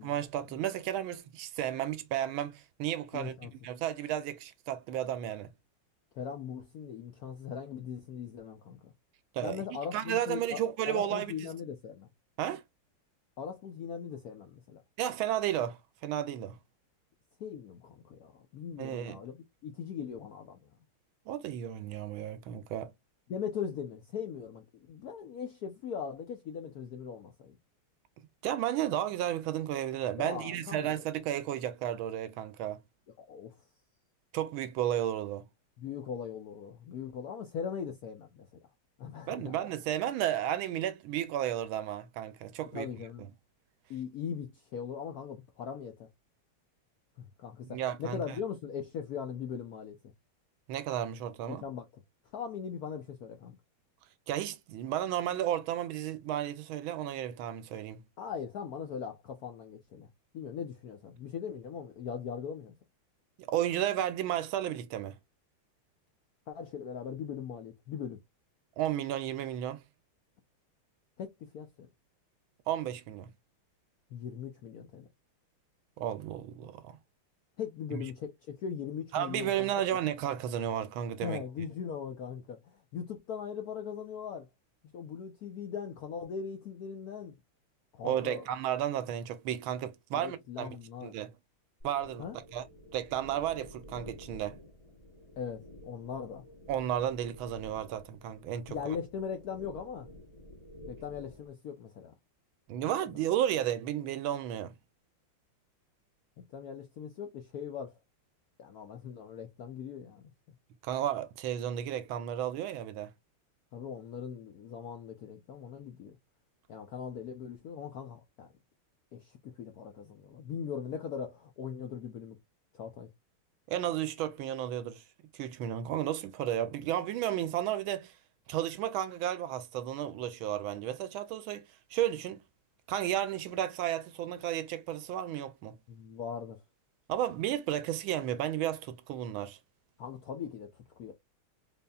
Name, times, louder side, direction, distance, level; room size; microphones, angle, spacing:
voice 1, 0.0-3.3 3.6-5.5 9.3-9.6 9.9-11.5 12.4-12.6 15.0-16.6 18.8-19.2 21.3-22.9 28.4-32.8 34.3-35.4 39.3-42.9 47.6-48.4 50.7-51.6 54.3-58.0 63.4-65.2 68.8-69.8 72.7-73.3 76.0-77.0 77.9-78.0 79.1-81.4 88.0-90.7 91.0-91.3 91.8-92.2 92.5-92.6 92.9-94.6 96.7-98.8 102.7-104.7 110.8-113.1 123.7-125.0 125.3-128.1 128.5-132.4 132.9-135.8 137.1-139.6, right 11 dB, 80° right, 1.3 m, -33 dB
voice 2, 3.1-3.5 6.1-8.9 9.4-12.1 13.4-14.8 17.4-20.7 23.3-27.6 30.2-31.0 33.3-33.5 35.8-38.6 39.0-39.6 42.7-43.3 43.9-46.1 47.4-50.0 51.6-52.0 52.3-53.6 58.2-60.1 60.3-62.7 66.5-68.2 71.2-71.9 74.1-75.1 77.6-79.7 81.2-84.5 84.9-87.3 87.9-88.5 90.1-91.2 92.2-92.4 95.4-96.4 98.7-100.1 100.9-102.1 106.5-107.9 108.6-110.3 113.7-116.2 116.7-118.5 119.1-122.4 122.7-123.1 135.9-136.6 140.0-141.1, left 7 dB, 75° left, 0.8 m, -40 dB
sound 1, 91.8-101.5, left 1 dB, 25° left, 0.7 m, -51 dB
4.1 x 3.5 x 2.2 m
omnidirectional pair, 2.3 m